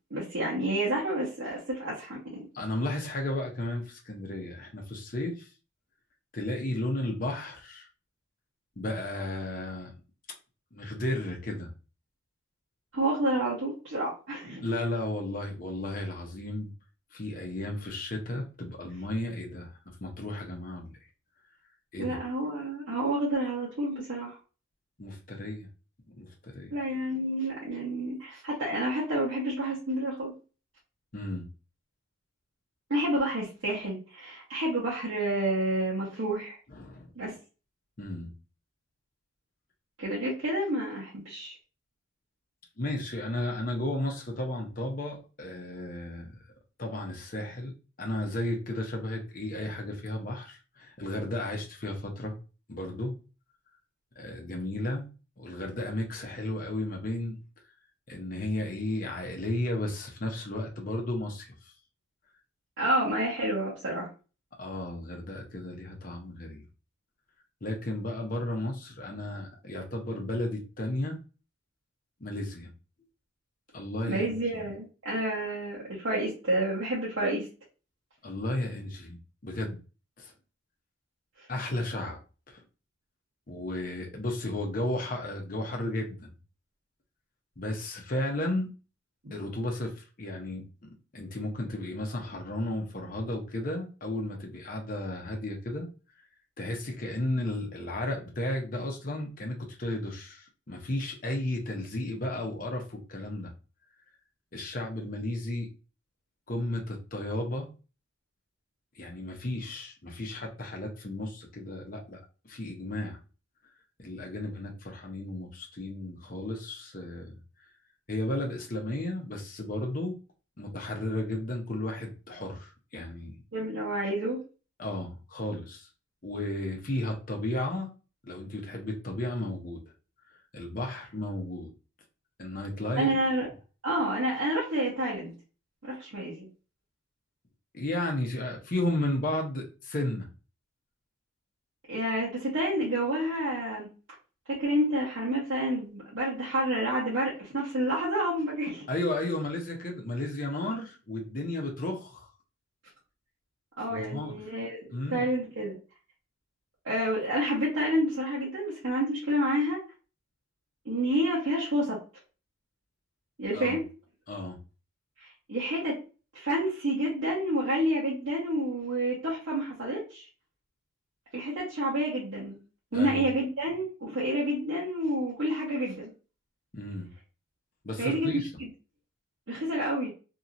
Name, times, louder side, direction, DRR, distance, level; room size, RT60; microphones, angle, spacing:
voice 1, 0.1-2.2 12.9-14.6 22.0-24.4 26.7-30.3 32.9-36.6 37.2-37.4 40.0-41.6 62.8-64.1 74.1-77.5 89.2-89.3 123.5-124.4 133.0-133.5 133.8-135.3 135.8-136.5 141.9-143.9 144.5-148.9 153.8-155.8 156.8-159.8 160.8-162.0 163.4-163.9 165.2-166.0 166.3-170.3 171.3-172.6 172.9-176.1 178.0-178.7 179.5-180.1, right 1 dB, 85° right, -7 dB, 1.1 m, -29 dB
voice 2, 2.5-5.5 6.3-7.9 8.8-9.9 10.7-11.7 14.6-16.7 17.1-20.9 21.9-22.2 25.0-25.7 26.1-26.8 31.1-31.5 36.7-37.1 38.0-38.3 42.8-46.4 46.8-47.7 48.0-52.4 52.7-53.2 54.2-55.1 55.4-57.4 58.1-61.7 64.6-66.6 67.6-71.2 72.2-72.7 73.7-74.3 74.5-74.7 78.2-79.8 80.2-80.3 81.5-82.2 82.5-82.6 83.5-86.3 87.6-88.7 89.3-90.6 91.1-95.9 96.6-103.5 104.5-105.7 106.5-107.7 108.9-113.2 114.0-117.4 118.1-120.2 120.6-123.3 124.8-125.9 126.2-127.9 128.2-129.8 130.5-131.7 132.4-133.1 137.7-140.3 148.9-152.3 153.9-154.5 154.9-155.2 163.5-163.8 164.3-164.6 172.9-173.2 176.7-177.1 177.8-178.5, left 1 dB, 45° left, 1 dB, 0.8 m, -34 dB
2.9 x 2.8 x 2.5 m, 0.33 s
head